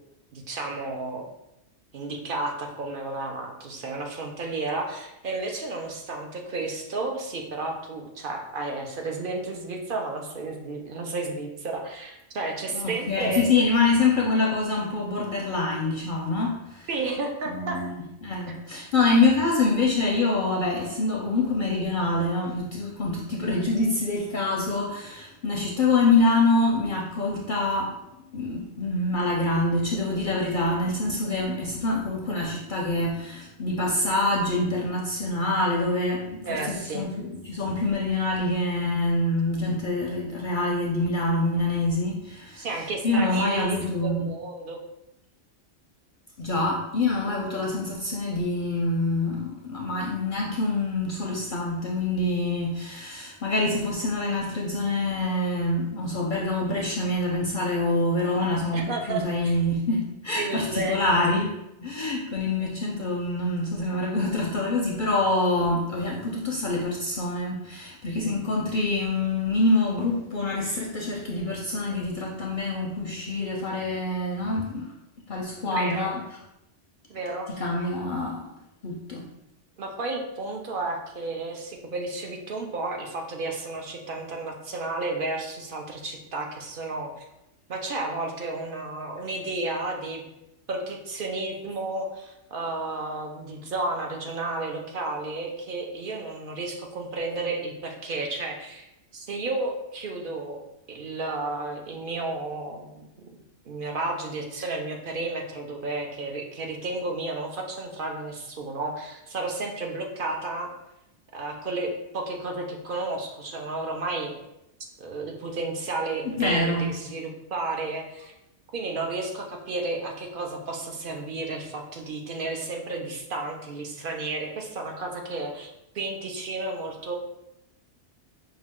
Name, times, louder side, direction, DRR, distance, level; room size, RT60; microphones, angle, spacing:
voice 1, 0.3-1.2 1.9-13.4 16.9-17.8 36.4-37.1 42.6-43.8 44.0-44.8 58.7-59.3 60.4-61.0 62.6-62.7 75.7-76.1 77.1-77.5 79.8-87.2 87.7-90.2 90.7-98.8 99.1-100.6 100.9-103.1 103.6-110.7 111.3-114.3 115.0-118.3 118.7-127.2, right 2 dB, 55° right, 2 dB, 0.8 m, -32 dB
voice 2, 12.7-16.9 17.5-28.0 28.3-42.7 43.0-44.3 46.4-61.5 61.8-74.9 75.3-76.2 77.5-78.5 78.8-79.3 116.2-116.9, left 2 dB, 55° left, -1 dB, 0.6 m, -25 dB
5.5 x 2.4 x 3.6 m, 0.88 s
omnidirectional pair, 1.2 m